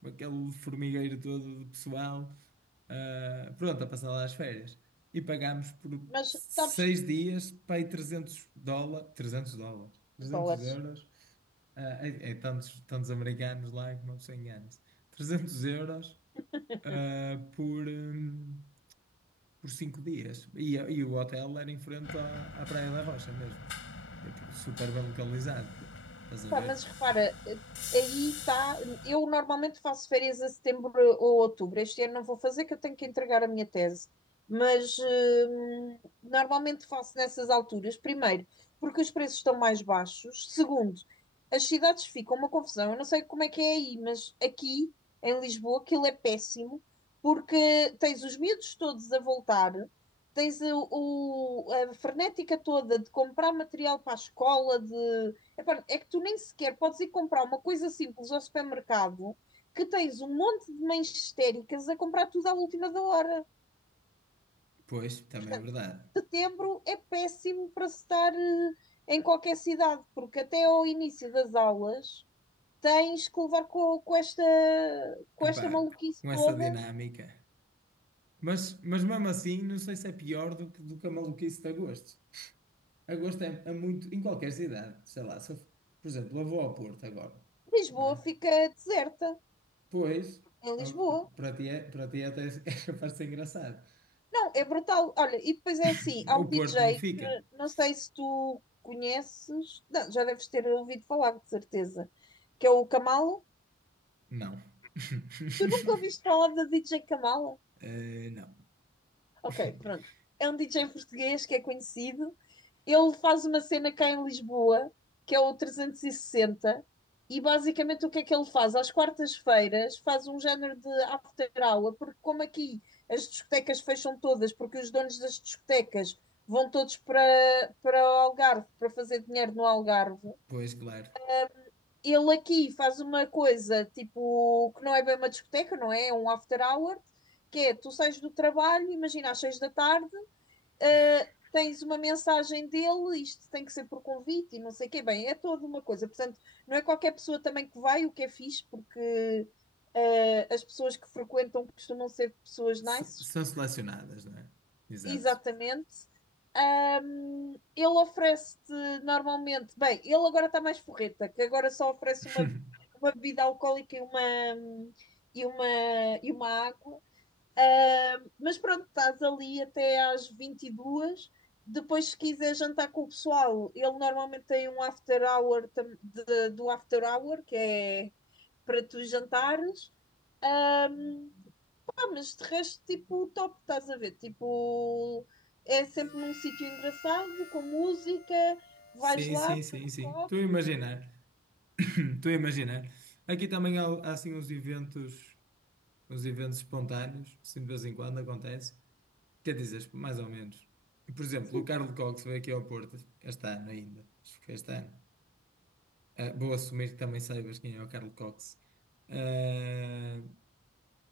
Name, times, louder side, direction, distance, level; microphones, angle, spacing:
voice 1, 0.0-2.4 2.9-4.8 5.1-6.1 6.5-9.9 10.2-11.1 11.8-14.8 15.2-16.1 16.8-18.7 19.6-23.7 24.2-25.8 26.3-26.7 64.9-66.1 75.4-75.9 76.2-77.4 78.4-82.5 83.1-85.6 86.0-87.4 88.0-88.2 89.9-90.4 90.8-93.9 95.8-97.3 104.3-106.0 107.8-108.6 109.5-109.8 130.5-131.1 140.9-141.1 153.2-154.5 154.9-155.3 162.2-162.7 189.0-191.2 191.8-195.3 196.1-198.7 199.4-200.6 201.1-205.0 206.2-208.5 209.1-210.4, right 2 dB, 50° right, 1.5 m, -36 dB
voice 2, 6.1-6.8 10.3-10.6 16.5-16.8 26.5-27.6 27.9-34.0 34.5-36.0 36.2-38.4 38.8-41.0 41.5-44.9 45.2-46.8 47.2-49.9 50.4-55.4 55.6-59.3 59.7-63.4 65.5-65.6 66.1-68.7 69.1-72.2 72.8-76.7 87.7-89.4 90.6-91.3 94.3-98.6 98.8-102.1 102.6-103.4 105.6-107.6 109.4-110.0 110.4-112.3 112.9-114.9 115.3-116.8 117.3-122.8 123.1-126.1 126.5-130.4 131.1-131.5 132.0-137.0 137.5-140.3 140.8-141.3 141.5-146.3 146.7-149.5 149.9-153.2 155.0-155.8 156.5-158.4 158.7-162.5 163.0-164.9 165.3-167.0 167.6-171.3 171.7-178.1 178.7-179.9 180.4-181.3 182.0-185.2 185.7-188.6 188.9-189.6 190.0-190.3 201.5-201.6, left 2 dB, 20° left, 1.5 m, -29 dB
sound 1, 22.0-29.2, left 5 dB, 85° left, 7.3 m, -44 dB
Harmonica, 185.9-189.7, left 6 dB, 55° left, 5.3 m, -50 dB
head